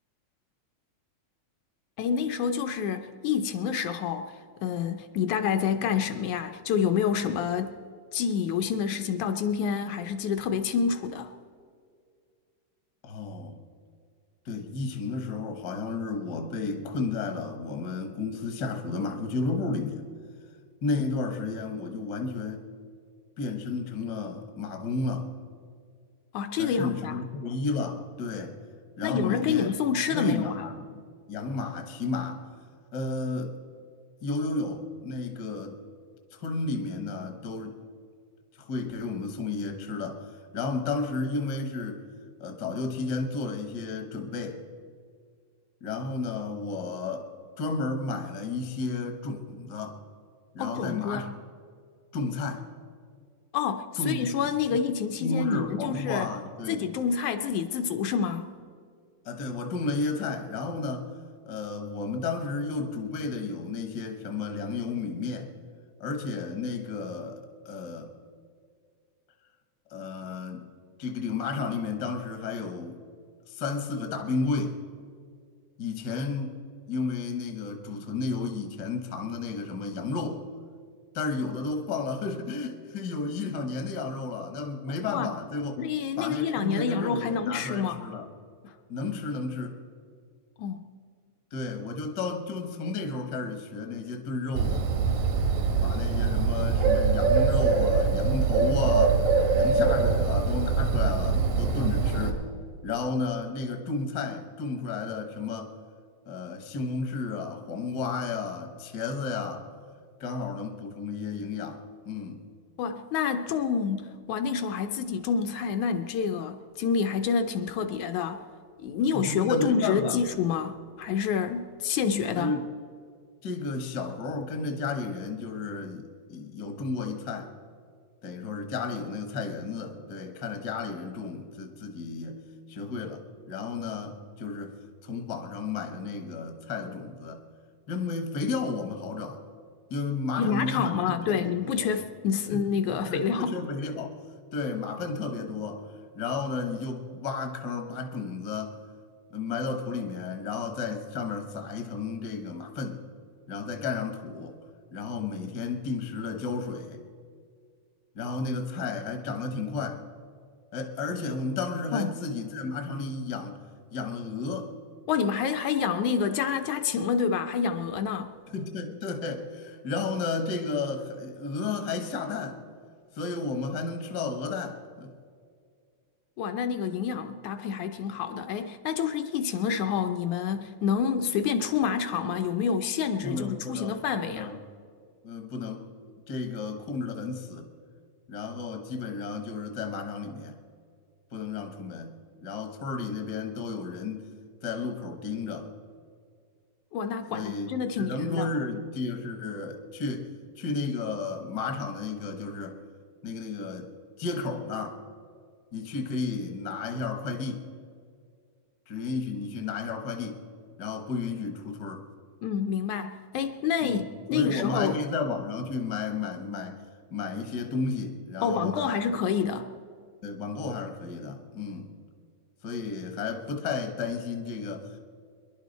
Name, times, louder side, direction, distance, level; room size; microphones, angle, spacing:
voice 1, 2.0-4.3 4.6-7.8 8.1-11.3 26.3-27.2 29.0-30.6 50.6-51.4 53.5-56.3 56.7-58.5 85.1-85.3 85.8-88.0 88.6-88.7 90.6-90.9 112.8-118.4 118.8-122.5 140.4-143.6 161.9-162.2 165.1-168.3 176.4-184.5 196.9-198.5 212.4-215.0 218.4-219.7, left 7 dB, 75° left, 1.9 m, -28 dB
voice 2, 13.0-13.6 14.4-20.0 20.8-22.7 23.4-25.3 26.6-28.6 29.0-29.7 30.1-32.4 32.9-33.5 34.2-35.8 36.3-37.8 38.6-42.0 42.4-44.6 45.8-47.3 47.6-50.0 50.5-51.3 52.1-52.6 54.0-54.8 55.2-56.9 59.2-61.1 61.5-65.5 66.0-67.4 67.6-68.1 69.9-70.6 71.0-73.0 73.5-74.8 75.8-76.6 76.9-80.4 81.1-85.7 86.2-88.3 88.9-89.8 91.5-94.9 95.8-99.2 99.5-102.4 102.8-105.7 106.3-109.7 110.2-112.4 119.1-120.2 122.3-122.7 123.4-127.5 128.2-132.4 132.7-134.8 135.0-137.4 137.9-139.4 139.9-141.9 142.5-144.2 144.5-145.9 146.1-148.7 149.3-153.0 153.5-154.6 154.9-157.0 158.1-160.0 160.7-163.6 163.9-164.7 168.5-172.6 173.1-175.1 183.2-184.6 185.2-185.9 186.3-187.7 188.3-190.6 191.3-194.2 194.6-195.7 197.3-200.3 200.6-202.8 203.2-203.9 204.2-205.0 205.7-207.6 208.9-210.4 210.8-212.0 213.8-216.8 217.1-219.0 220.2-221.9 222.6-225.0, left 4 dB, 60° left, 1.0 m, -32 dB
Bird, 94.6-102.3, right 5 dB, 85° right, 3.1 m, -23 dB
23.5 x 11.0 x 4.0 m
omnidirectional pair, 3.6 m